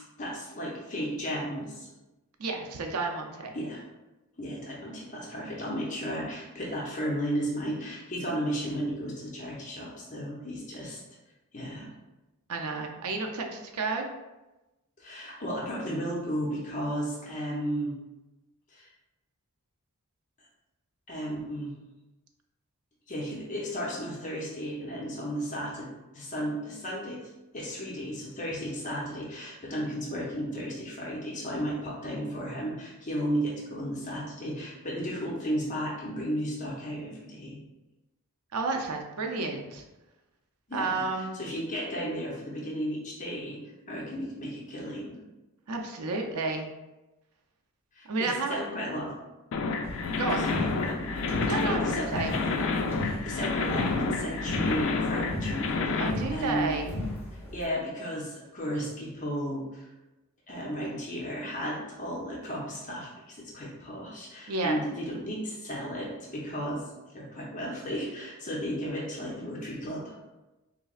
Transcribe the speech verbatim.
That's like fake gems. Yeah, so diamante. Yeah. Yeah, diamante. That's perfect. I'll make sure I put that firmly in his mind. He's on a mission when he goes to the charity shops, though. He's just, yeah. I know. Are you not tempted to go? Well, I probably will go because um, um, yeah, it starts on a Thursday and ends on the Saturday, the, sun, the Sunday. It's three days, so Thursday to Saturday, but Duncan's working Thursday, Friday, so I might pop down for him. He'll only get to go on the Saturday, but they do hold things back and bring new stock out every day. Oh, that sounds brilliant. Yeah. Um, so if you can get down there for the beginning each day, I reckon you could make a killing. Absolutely. I mean, I have quite a lot. Go on. I know what to say. They sell eleventh century furniture. Oh, do they? Yeah, because of course people um, around here had all the proper stuff because it's quite posh. Yeah. And they don't need to sell it because they're quite wealthy, so they give it to like the Rotary Club.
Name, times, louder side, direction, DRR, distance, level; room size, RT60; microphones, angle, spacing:
voice 1, 0.2-1.9 3.5-3.8 4.4-11.0 11.5-11.9 15.0-17.9 18.7-18.9 21.1-21.7 23.1-25.9 26.1-27.2 27.5-37.6 40.7-43.6 43.9-45.2 47.9-49.1 50.4-51.1 51.5-52.4 53.0-56.8 57.5-59.9 60.5-66.8 67.1-70.2, equal, 35° left, -4 dB, 0.7 m, -34 dB
voice 2, 2.4-3.5 12.5-14.1 38.5-39.8 40.7-41.3 45.7-46.7 48.0-48.6 50.2-50.5 51.4-52.3 56.0-56.9 64.5-64.8, right 3 dB, 80° right, 3 dB, 0.5 m, -31 dB
sound 1, 49.5-56.1, left 4 dB, 60° left, 0.3 m, -29 dB
sound 2, 49.8-57.6, left 1 dB, 10° left, 1.0 m, -35 dB
3.8 x 3.1 x 2.4 m, 1.0 s
head